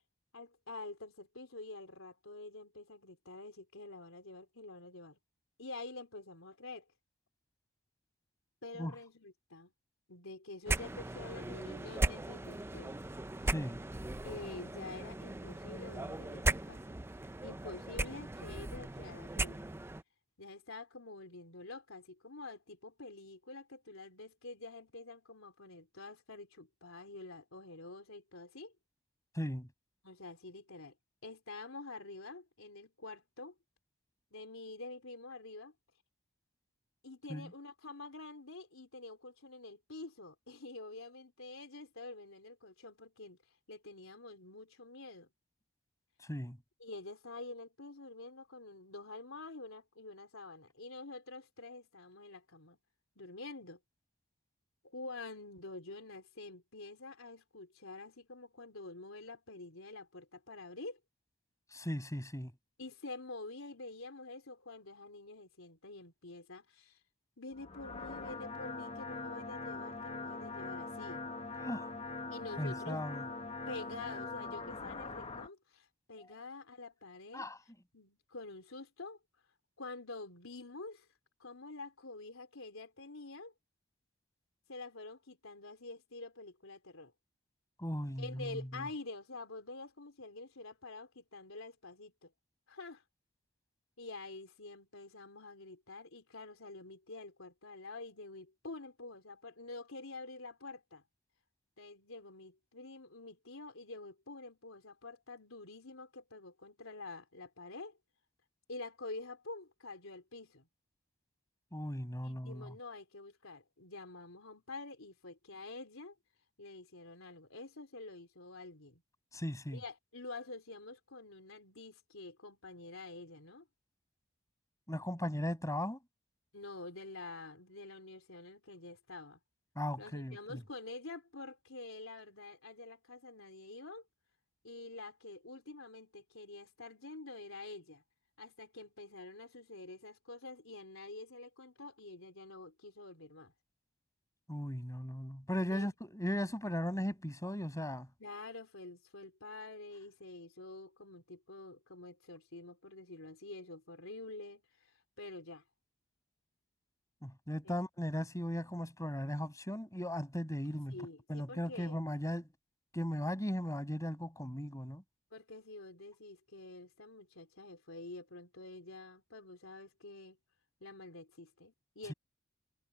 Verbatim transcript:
al, al tercer piso y al rato ella empieza a gritar, a decir que se la van a llevar, que se la van a llevar. Y ahí le empezamos a creer. Pero Uf, resulta de que eso ya no sí. eh, ya era imposible. Imposible que ya estaba como volviendo loca, así como de tipo película que tú las ves que ya se empiezan como a poner todas carichupadas y la ojerosa y todo así. Sí. O sea, así literal. Estábamos arriba en el cuarto de mi, de mi primo arriba. Y tiene sí. una cama grande y tenía un colchón en el piso. Y obviamente ella estaba durmiendo en el colchón porque le teníamos mucho miedo. Sí. Y ella estaba ahí en el piso durmiendo con un, dos almohadas y una, y una sábana. Y nosotros tres estábamos en la cama durmiendo. Cuando Jonas se empieza a escuchar así como cuando vos mueves la perilla de la puerta para abrir. Sí, sí, sí. Y se movía y veíamos eso cuando esa niña se sienta y empieza, viene por mí, viene por mí, que no me van a llevar, que no me van a llevar así. Oh, y nosotros pesado. Pegados, o sea, yo que estaba en el rincón, pegada a la pared con un susto, cuando vimos cómo la cobija que ella tenía se la fueron quitando así estilo película de terror. Uy, en el no. aire, o sea, vos veías como si alguien estuviera parado quitándola despacito. ¡Ja! Y ahí sí empezamos a gritar y claro, salió mi tía del cuarto de al lado y llegó y ¡pum! Empujó esa puerta, no quería abrir la puerta. Entonces llegó mi, prim, mi tío y llegó y ¡pum! Empujó esa puerta durísimo que pegó contra la, la pared y la cobija ¡pum! Cayó al piso. Uy, no, y no, dijimos, no. no, hay que buscar. Llamamos a un padre y fue que a ella le hicieron algo. Eso se lo hizo alguien. Sí, sí. Y lo asociamos con una disque compañera de ella, ¿no? ¿Una compañera de trabajo? No, de la, de la universidad en la que ella estaba. Ah, ok. Lo asociamos okay. con ella porque la verdad allá en la casa nadie iba y la que últimamente quería estar yendo era ella. Hasta que empezaron a suceder esas cosas y a nadie se le contó y ella ya no quiso volver más. Uy, no, no, no. Pero ellos ya, ellos ya superaron ese episodio, o sea. Claro, fue el, fue el padre y se hizo como un tipo, como exorcismo, por decirlo así. Eso fue horrible, pero ya. Yo de todas maneras sí voy a como explorar esa opción y antes de irme, sí, porque sí, no quiero que me vaya, que me vaya y que me vaya a ir algo conmigo, ¿no? Porque si vos decís que esta muchacha se fue y de pronto ella, pues vos sabes que la maldad existe. Y sí.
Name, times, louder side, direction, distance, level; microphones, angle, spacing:
voice 1, 0.3-5.2 5.6-6.8 8.6-9.7 10.1-13.0 14.2-17.0 17.4-19.7 20.4-28.7 30.0-30.9 31.2-33.5 34.3-35.7 37.0-43.4 43.7-45.3 46.8-52.8 53.2-53.8 54.8-61.0 62.8-67.0 67.4-71.2 72.3-73.0 73.7-77.5 77.9-79.2 79.8-81.1 81.4-83.5 84.7-87.1 88.2-92.3 92.7-93.0 94.0-101.0 101.8-108.0 108.7-110.7 112.2-116.1 116.6-119.0 119.7-123.7 126.5-129.4 130.0-134.0 134.6-138.0 138.4-143.5 145.7-145.9 148.2-154.6 155.2-155.6 157.6-157.8 160.9-162.0 165.3-170.4 170.8-172.1, left 3 dB, 80° left, 3.4 m, -47 dB
sound 1, 10.7-20.0, right 2 dB, 10° right, 0.5 m, -38 dB
voice 2, 13.5-13.8 29.3-29.7 37.3-37.5 46.2-46.6 61.7-62.5 71.6-71.9 72.6-73.2 77.3-77.6 87.8-88.9 111.7-112.7 119.3-119.8 124.9-126.0 129.8-130.6 144.5-148.1 157.2-161.0 161.3-162.5 162.9-165.0, equal, 15° left, 6.2 m, -37 dB
sound 2, 67.5-75.5, left 3 dB, 30° left, 1.4 m, -42 dB
head